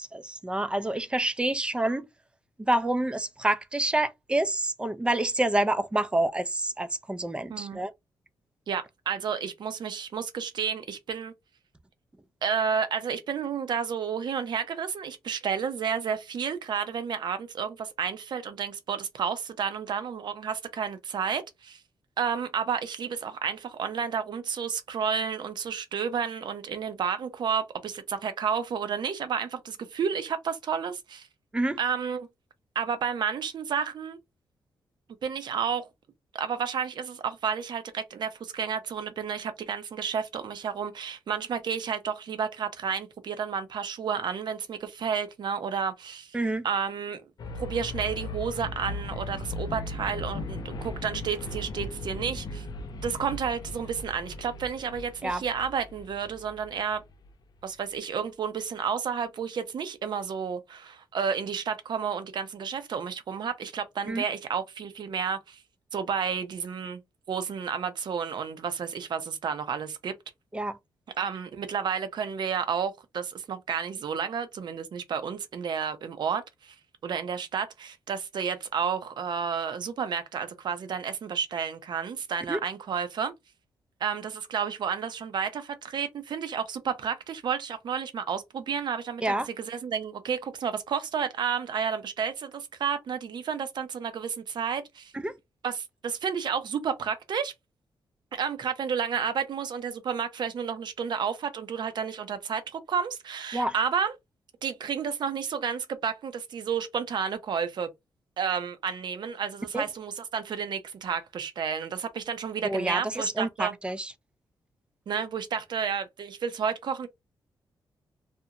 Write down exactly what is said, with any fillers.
ist, ne? Also ich verstehe schon, warum es praktischer ist und weil ich es ja selber auch mache als, als Konsument, hm. ne? Ja, also ich muss mich, muss gestehen, ich bin, äh, also ich bin da so hin und her gerissen. Ich bestelle sehr, sehr viel, gerade wenn mir abends irgendwas einfällt und denkst, boah, das brauchst du dann und dann und morgen hast du keine Zeit. Ähm, aber ich liebe es auch einfach online da rumzuscrollen und zu stöbern und in den Warenkorb, ob ich es jetzt nachher kaufe oder nicht, aber einfach das Gefühl, ich habe was Tolles. Mhm. Ähm, aber bei manchen Sachen bin ich auch, aber wahrscheinlich ist es auch, weil ich halt direkt in der Fußgängerzone bin. Ich habe die ganzen Geschäfte um mich herum. Manchmal gehe ich halt doch lieber gerade rein, probiere dann mal ein paar Schuhe an, wenn es mir gefällt, ne? Oder mhm. ähm, probiere schnell die Hose an oder das Oberteil und du guck, dann steht's dir, steht's dir nicht. Das kommt halt so ein bisschen an. Ich glaube, wenn ich aber jetzt nicht ja. hier arbeiten würde, sondern eher, was weiß ich, irgendwo ein bisschen außerhalb, wo ich jetzt nicht immer so äh, in die Stadt komme und die ganzen Geschäfte um mich rum habe, ich glaube, dann mhm. wäre ich auch viel, viel mehr so bei diesem großen Amazon und was weiß ich, was es da noch alles gibt. Ja. Ähm, mittlerweile können wir ja auch, das ist noch gar nicht so lange, zumindest nicht bei uns in der, im Ort oder in der Stadt, dass du jetzt auch äh, Supermärkte, also quasi dein Essen bestellen kannst, deine mhm. Einkäufe. Ähm, das ist, glaube ich, woanders schon weiter vertreten. Finde ich auch super praktisch. Wollte ich auch neulich mal ausprobieren. Da habe ich dann mit ja. hier gesessen, denke, okay, guckst mal, was kochst du heute Abend? Ah ja, dann bestellst du das gerade. Ne? Die liefern das dann zu einer gewissen Zeit. Mhm. Was, das finde ich auch super praktisch, ähm, gerade wenn du lange arbeiten musst und der Supermarkt vielleicht nur noch eine Stunde auf hat und du halt dann nicht unter Zeitdruck kommst. Ja. Aber die kriegen das noch nicht so ganz gebacken, dass die so spontane Käufe ähm, annehmen. Also das okay. heißt, du musst das dann für den nächsten Tag bestellen. Und das hat mich dann schon wieder oh, genervt. Ja, das ist unpraktisch. Ne, wo ich dachte, ja, ich will es heute kochen.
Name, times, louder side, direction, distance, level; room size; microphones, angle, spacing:
voice 1, 0.0-2.0 2.7-7.9 31.5-31.8 46.3-46.7 55.2-55.4 64.1-64.2 70.5-70.8 82.5-82.6 89.2-89.5 95.2-95.3 103.5-103.8 109.7-109.8 112.6-114.1, right 1 dB, 10° right, 0.4 m, -28 dB
voice 2, 7.5-7.8 8.7-11.3 12.4-21.8 22.2-31.3 31.8-32.3 32.7-34.2 35.2-35.9 36.3-46.4 46.6-47.2 47.6-52.7 53.0-57.0 57.6-65.6 65.9-67.0 67.3-70.1 71.2-76.7 77.0-83.3 84.0-95.1 95.6-97.5 98.3-104.1 104.6-107.9 108.4-113.8 115.1-117.1, right 7 dB, 65° right, 0.5 m, -31 dB
sound 1, 47.4-57.3, left 2 dB, 55° left, 0.5 m, -37 dB
2.5 x 2.1 x 2.8 m
cardioid pair, 75°, 8 cm